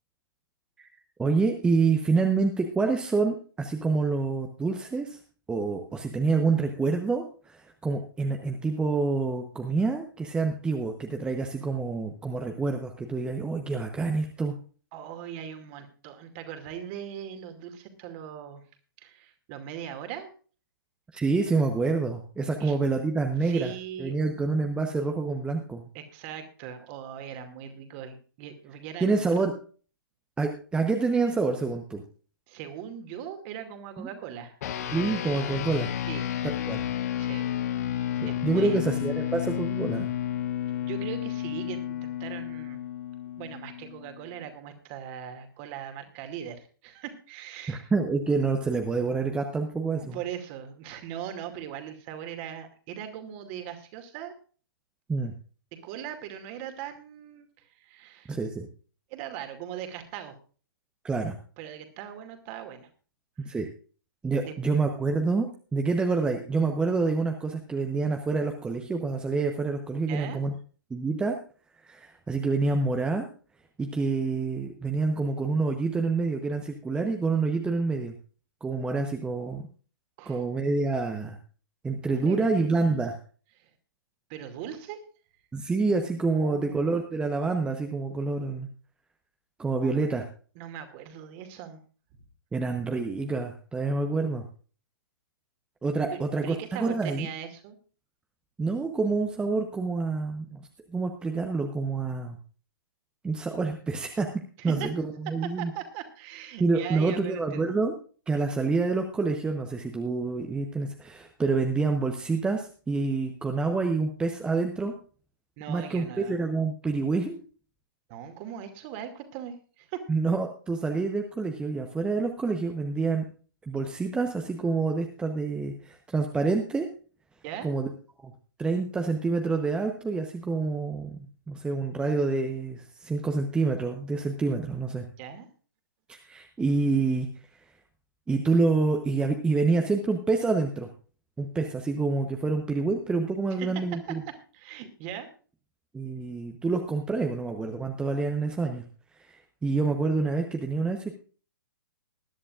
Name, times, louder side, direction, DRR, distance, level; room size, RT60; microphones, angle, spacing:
voice 1, 1.2-5.2 5.5-14.5 21.1-23.7 24.0-25.9 29.0-29.5 30.4-32.0 34.0-34.1 34.9-35.9 36.4-36.8 38.2-40.1 47.7-50.2 55.1-55.3 58.3-58.7 61.0-61.4 63.4-63.7 64.2-70.5 70.9-71.4 71.7-73.3 73.8-78.2 78.6-79.6 80.3-81.4 81.8-83.2 85.5-88.7 89.6-90.2 92.5-94.4 95.8-97.3 98.6-100.6 100.9-102.4 103.2-105.7 106.6-107.9 108.3-114.9 115.7-117.4 120.1-123.2 123.7-126.9 127.6-127.9 128.2-128.3 128.6-135.1 136.1-137.3 138.3-140.9 141.4-144.2 145.9-148.8 149.2-151.1, right 3 dB, 10° right, 4 dB, 1.0 m, -27 dB
voice 2, 14.9-18.6 19.0-20.3 22.6-22.8 23.4-24.7 25.9-29.5 32.5-34.5 36.1-36.3 37.2-37.5 37.8-38.8 40.8-42.8 43.4-47.9 49.9-54.4 55.7-57.5 57.8-58.4 59.1-60.4 61.6-62.9 63.4-63.6 70.1-70.4 80.2-80.5 82.1-83.0 84.3-85.0 86.3-86.8 89.8-90.1 90.6-91.8 96.1-97.8 104.6-104.9 105.6-107.7 115.6-116.4 118.1-120.1 127.4-127.7 135.2-135.5 143.6-144.2 144.5-145.3, right 9 dB, 35° right, 6 dB, 2.3 m, -40 dB
sound 1, 34.6-44.2, left 11 dB, 45° left, 1.2 m, -31 dB
20.0 x 11.0 x 2.5 m, 0.39 s
figure-of-eight pair, 120°, 12 cm